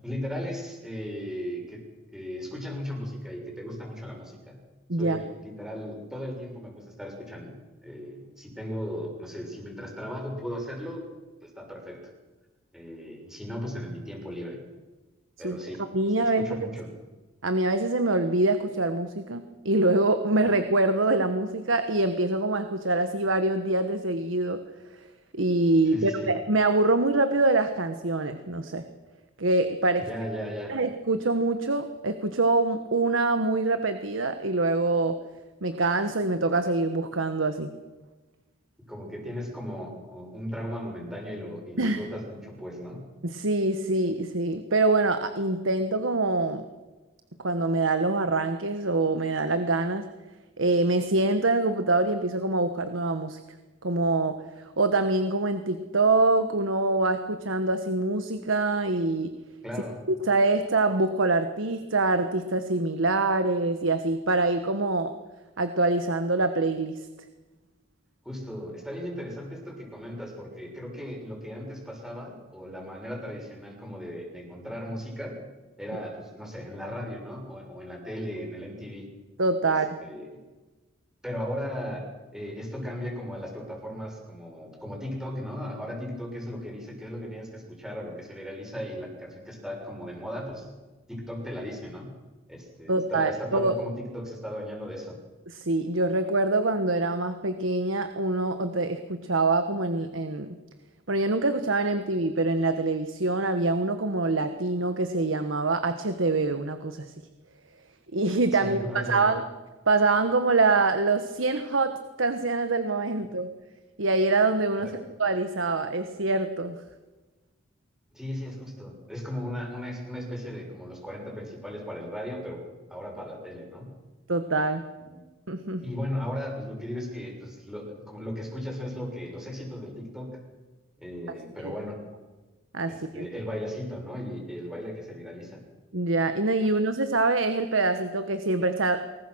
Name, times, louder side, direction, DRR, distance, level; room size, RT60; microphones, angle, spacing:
voice 1, 0.0-1.8 2.1-4.6 5.0-7.5 7.8-11.1 11.4-12.0 12.7-14.6 15.4-15.8 16.4-16.9 25.9-26.3 30.0-30.8 38.9-43.0 59.6-60.0 68.2-75.4 75.8-79.1 79.6-80.3 81.2-90.7 91.1-92.1 92.5-95.2 108.6-109.3 114.8-115.0 118.1-122.6 122.9-123.9 125.0-125.2 125.8-130.4 131.0-132.0 132.9-135.6, equal, 5° right, 0 dB, 6.6 m, -36 dB
voice 2, 4.9-5.2 15.4-15.6 15.9-16.7 17.4-24.6 25.3-28.8 29.4-30.1 30.7-35.2 35.6-37.7 41.8-42.0 43.2-46.6 47.4-50.1 50.6-53.4 53.8-54.4 54.8-59.3 60.2-65.1 65.6-67.1 79.4-80.0 92.9-93.7 95.5-100.6 101.1-107.1 108.1-109.4 109.9-113.5 114.0-114.9 115.2-116.8 124.3-124.8 125.5-125.8 131.6-131.7 132.7-133.3 135.9-139.0, right 2 dB, 85° right, 9 dB, 1.4 m, -25 dB
25.0 x 21.0 x 6.3 m, 1.2 s
head